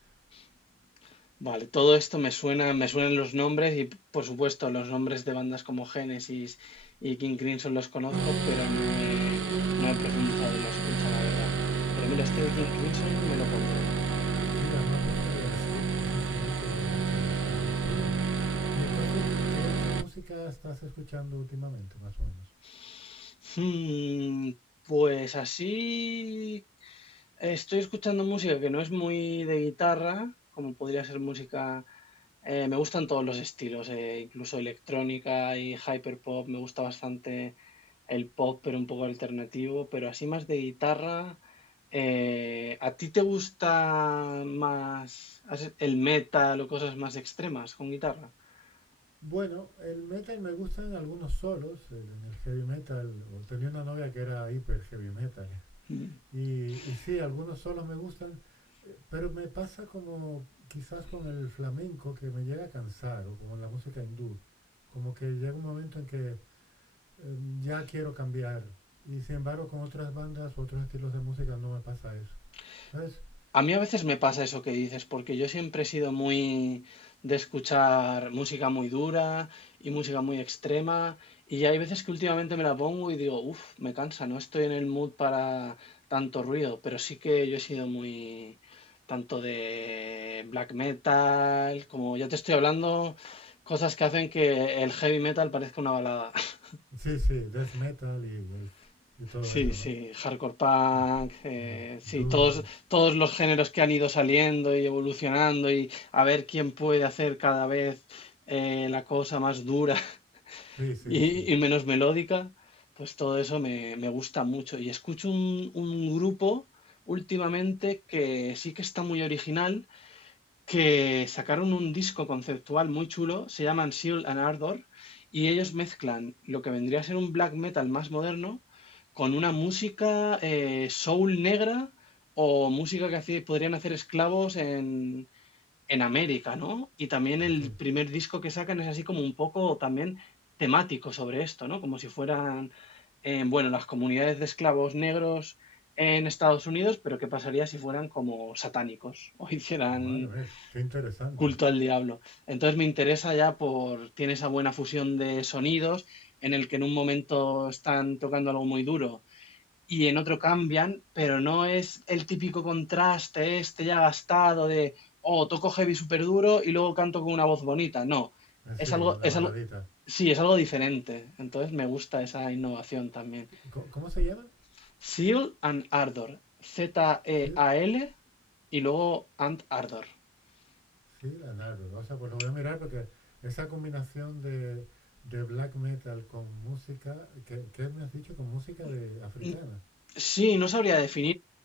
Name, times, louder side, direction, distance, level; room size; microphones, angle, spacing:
voice 1, 1.4-11.5 11.9-13.9 22.6-24.5 24.9-32.0 32.4-37.5 38.1-41.4 41.9-48.3 55.9-56.2 56.8-56.9 72.6-72.9 73.5-96.8 99.4-110.2 110.5-110.8 111.1-112.5 113.0-116.6 117.1-120.3 120.7-131.9 132.4-135.2 135.9-140.3 140.6-150.7 151.4-159.6 159.9-168.3 168.8-169.5 170.1-173.5 175.0-178.1 178.7-180.1 189.4-189.6 190.2-191.3, left 3 dB, 30° left, 0.4 m, -29 dB
sound 1, 8.1-20.0, right 5 dB, 90° right, 0.6 m, -29 dB
voice 2, 12.2-12.7 14.5-18.2 18.7-22.4 49.2-55.6 55.9-64.4 64.9-66.4 67.2-68.7 69.0-72.3 72.9-73.2 97.0-98.7 99.2-99.9 100.9-101.0 101.6-102.6 110.8-111.5 137.4-137.7 149.9-151.5 168.6-169.8 173.7-174.5 177.4-177.6 181.2-184.9 185.2-189.8, equal, 60° right, 1.4 m, -36 dB
2.5 x 2.3 x 2.5 m
head